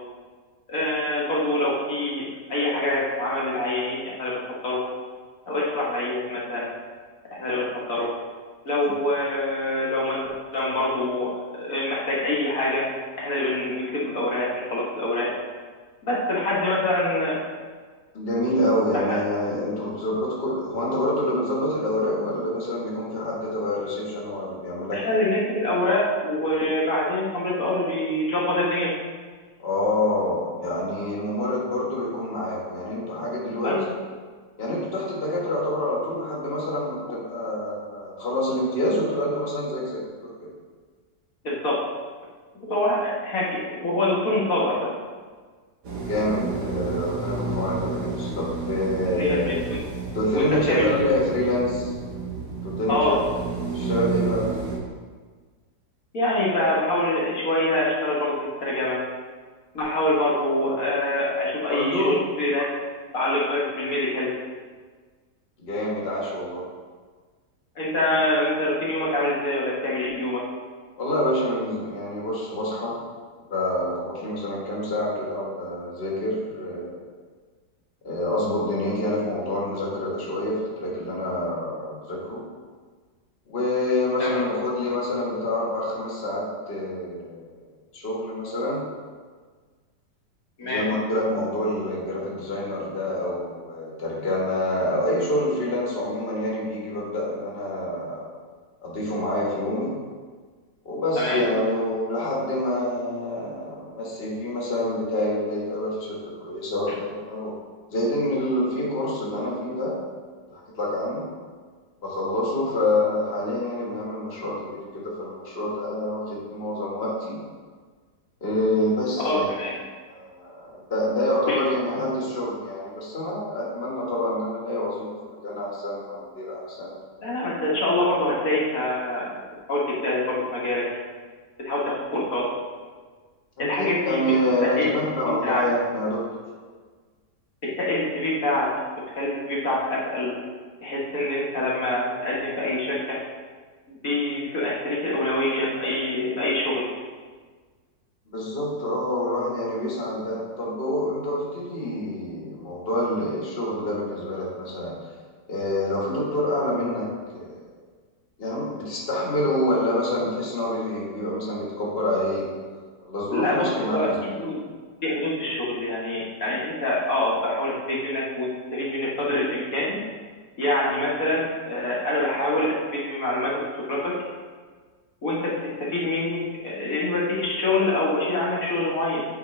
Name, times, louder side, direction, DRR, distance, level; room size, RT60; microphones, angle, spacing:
voice 1, 0.7-4.9 5.5-6.7 7.3-8.1 8.7-10.2 10.5-12.9 13.2-15.3 16.0-17.4 18.9-19.2 24.9-28.9 33.6-33.8 41.4-41.8 42.7-44.9 49.1-49.8 50.3-50.9 52.9-53.2 56.1-59.0 59.7-62.7 63.1-64.3 67.8-70.4 84.2-84.4 90.6-90.8 101.2-101.4 119.2-119.7 121.5-121.6 127.2-129.4 129.7-130.9 131.6-132.5 133.6-134.2 134.6-134.9 135.2-135.6 137.6-138.7 139.1-140.4 140.8-143.2 144.0-146.8 163.3-164.6 165.0-170.0 170.6-174.2 175.2-179.2, left 1 dB, 55° left, -5 dB, 1.8 m, -25 dB
voice 2, 18.1-25.0 29.6-33.8 34.6-40.0 40.4-40.5 46.0-49.5 50.1-51.9 52.6-53.2 53.7-54.5 61.7-62.2 65.6-66.6 71.0-72.9 73.5-77.0 78.0-82.4 83.5-87.6 87.9-88.8 90.6-98.3 98.8-99.9 100.9-107.5 107.9-109.9 110.5-111.3 112.0-117.4 118.4-119.4 120.1-126.9 133.6-136.2 148.3-155.0 155.5-157.1 157.3-157.6 158.4-162.5 163.0-164.2, left 1 dB, 35° left, -5 dB, 1.7 m, -27 dB
wave organ at low tide, 45.8-54.8, right 4 dB, 70° right, 2.0 m, -31 dB
9.1 x 5.1 x 3.2 m, 1.5 s
omnidirectional pair, 1.8 m